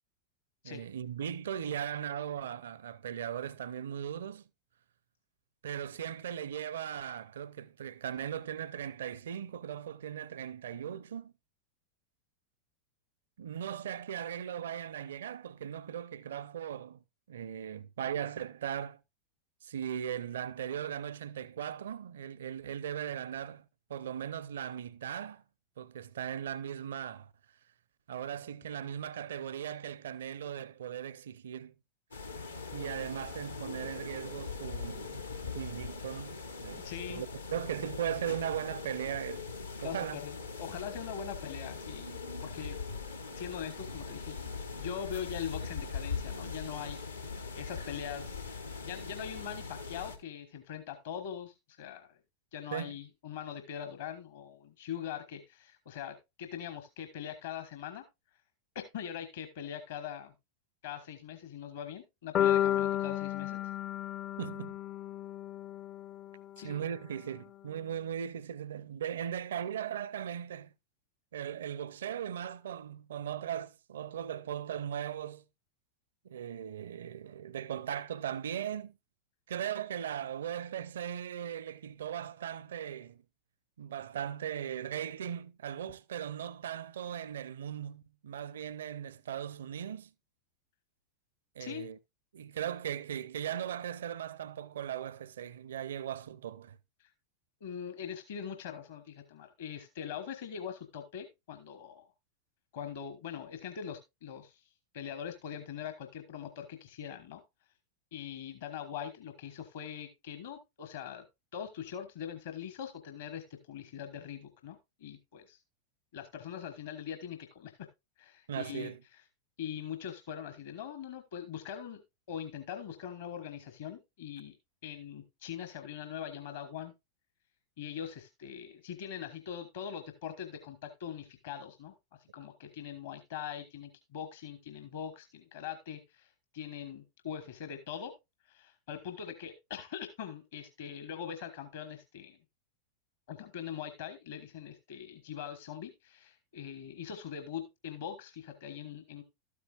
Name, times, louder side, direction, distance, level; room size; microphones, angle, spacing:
voice 1, 0.6-4.4 5.6-11.3 13.4-17.0 17.3-19.0 19.6-23.6 23.9-25.4 25.8-27.3 28.1-31.7 32.7-35.2 35.5-37.3 37.5-39.5 39.8-40.2 52.7-53.0 64.4-64.8 66.6-70.7 71.3-75.4 76.2-78.9 79.5-83.2 83.8-90.1 91.6-92.0 92.3-96.8 118.5-119.0, right 9 dB, 65° right, 0.5 m, -38 dB
sound 1, 32.1-50.2, left 5 dB, 80° left, 1.3 m, -41 dB
voice 2, 36.8-37.2 39.8-42.8 43.3-47.0 47.3-48.4 48.8-52.2 52.5-58.0 58.7-60.3 60.8-63.6 66.6-66.8 91.6-91.9 97.0-97.1 97.6-102.1 102.7-104.6 104.9-107.4 108.1-111.2 111.5-115.6 116.1-117.7 118.2-118.9 119.6-122.0 122.3-124.5 124.8-126.9 127.8-131.9 132.3-138.1 138.5-142.4 143.3-149.2, left 8 dB, 55° left, 1.2 m, -42 dB
sound 2, 62.4-66.5, left 11 dB, 35° left, 0.5 m, -32 dB
12.5 x 8.4 x 2.4 m
figure-of-eight pair, 90°, 0 cm